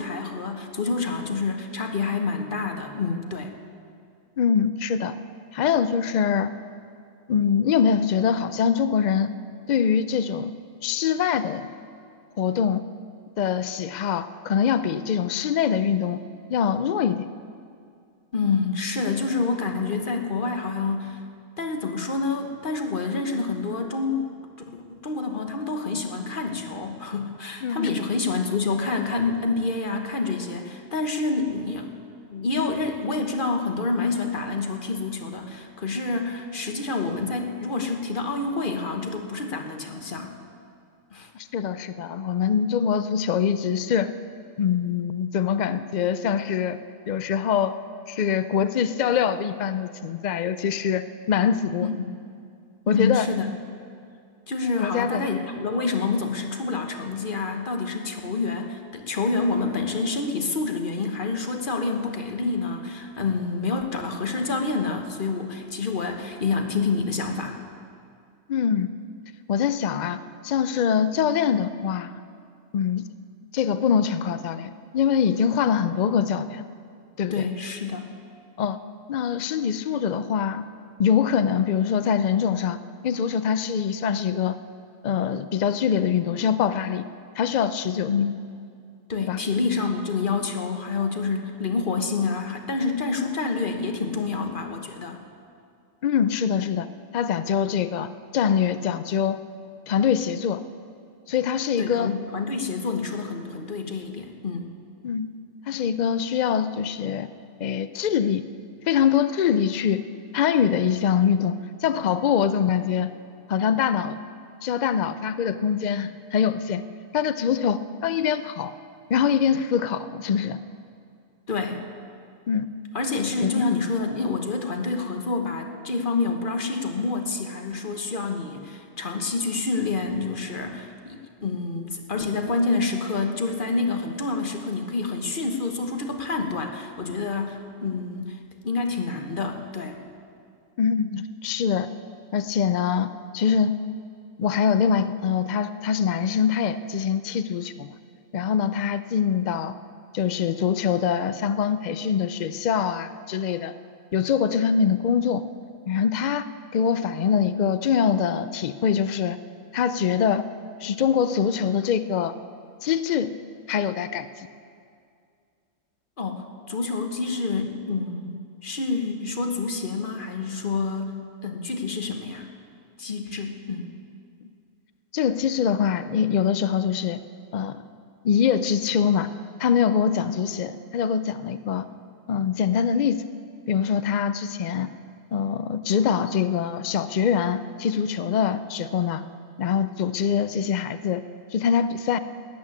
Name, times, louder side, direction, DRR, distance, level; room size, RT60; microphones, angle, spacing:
voice 1, 0.0-3.5 18.3-21.2 21.6-24.4 24.7-31.9 32.3-40.3 41.1-41.3 52.0-52.1 52.9-53.5 54.5-67.6 77.3-78.1 88.1-88.3 89.1-95.2 101.8-104.7 121.5-121.9 122.9-138.4 138.6-140.0 166.2-171.2 171.4-172.5 173.0-173.9, left 4 dB, 40° left, 4 dB, 1.3 m, -27 dB
voice 2, 4.4-5.2 5.5-6.5 7.3-9.3 9.7-10.5 10.8-11.7 12.4-12.8 13.4-16.2 16.5-17.3 27.6-28.0 41.3-44.1 44.6-46.8 47.1-47.8 48.1-51.9 52.9-53.3 54.8-55.3 68.5-68.9 69.5-72.1 72.7-73.1 73.5-76.6 77.2-77.4 78.6-78.8 79.1-80.6 81.0-82.8 83.0-84.6 85.0-87.0 87.4-88.1 89.3-89.4 96.0-96.9 97.1-99.4 99.9-100.6 101.3-102.1 105.0-105.3 105.7-107.3 107.6-108.5 108.9-110.0 110.3-111.5 111.8-113.1 113.5-114.2 114.6-116.8 117.1-118.7 119.1-120.6 122.5-122.7 123.4-123.7 140.8-141.9 142.3-143.7 144.4-147.9 148.3-149.7 150.1-153.7 154.1-155.4 155.9-159.4 159.7-160.4 160.8-162.4 162.8-163.3 163.7-164.5 175.1-177.2 177.5-177.8 178.2-179.3 179.6-181.9 182.3-183.2 183.7-184.9 185.3-189.2 189.6-191.2 191.5-192.2, left 7 dB, 80° left, 12 dB, 0.4 m, -23 dB
13.5 x 8.5 x 9.5 m, 2.3 s
omnidirectional pair, 1.4 m